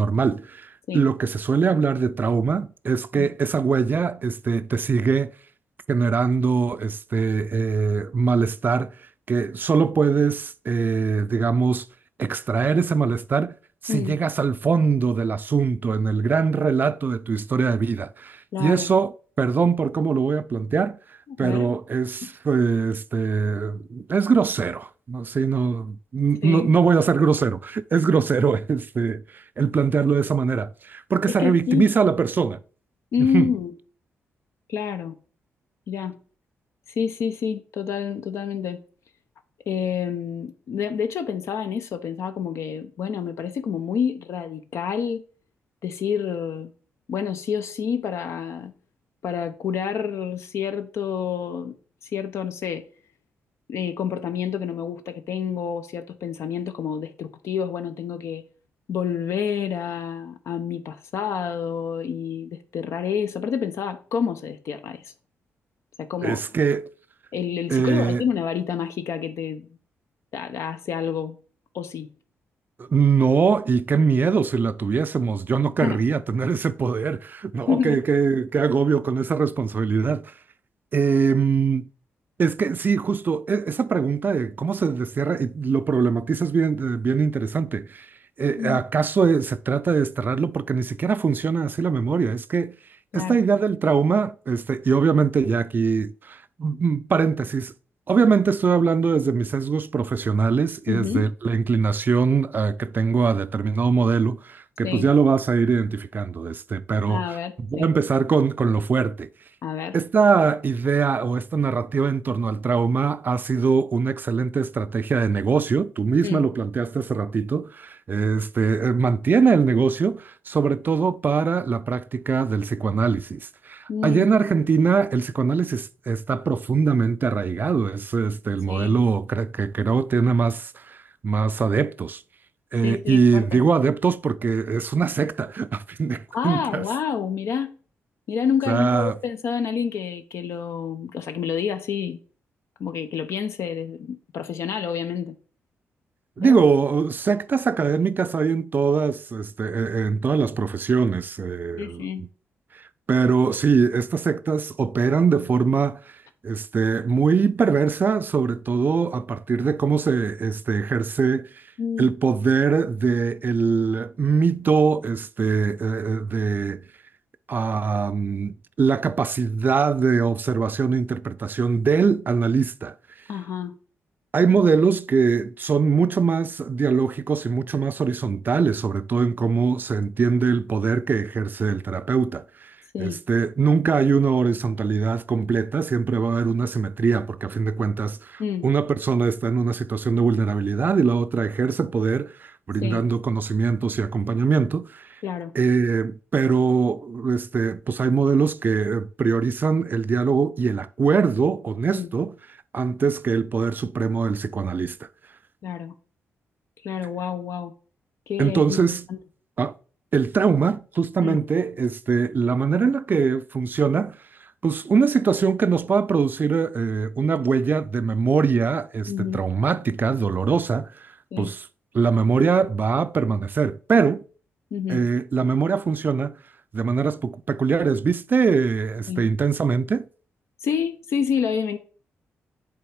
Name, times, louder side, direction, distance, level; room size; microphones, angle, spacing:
voice 1, 0.0-5.3 5.9-8.9 9.3-11.9 12.2-13.6 13.8-21.0 21.4-32.6 33.3-33.5 66.2-66.9 67.7-68.2 72.8-80.3 80.9-81.9 82.4-88.1 88.4-92.8 93.1-97.7 98.1-107.4 107.7-109.3 109.9-132.2 132.7-136.8 138.7-139.2 146.4-152.3 152.7-156.0 156.4-161.5 162.0-166.8 167.5-172.9 174.3-182.7 183.0-195.1 195.5-202.3 202.7-205.1 208.4-209.1 209.6-209.7 210.1-214.2 214.6-221.7 221.9-224.2 224.9-226.4 226.7-230.1, right 5 dB, 45° right, 0.4 m, -22 dB
voice 2, 18.5-18.9 21.3-21.7 22.2-22.3 26.4-26.7 31.3-31.9 33.1-33.7 34.7-35.2 35.9-36.2 37.0-38.8 39.7-45.2 45.8-46.7 47.1-48.7 49.2-51.8 52.0-52.9 53.7-58.4 58.9-65.1 66.0-66.4 67.3-69.7 70.3-71.4 71.7-72.1 75.8-76.0 77.7-78.0 88.6-88.8 93.1-93.4 100.9-101.3 104.8-105.1 107.1-107.9 109.6-110.0 116.2-116.5 123.9-124.3 128.7-128.9 132.8-133.6 136.3-137.8 138.3-142.2 142.8-145.4 146.4-146.6 151.8-152.2 161.8-162.1 173.3-173.7 182.9-183.2 188.4-188.7 192.8-193.1 195.2-195.5 201.9-202.1 205.6-205.9 206.8-207.7 208.3-208.8 209.1-209.2 211.2-211.4 219.1-219.4 221.3-221.5 224.7-225.0 229.1-229.2 230.6-231.8, left 7 dB, 70° left, 0.6 m, -28 dB
7.9 x 3.4 x 4.8 m
cardioid pair, 75°, 5 cm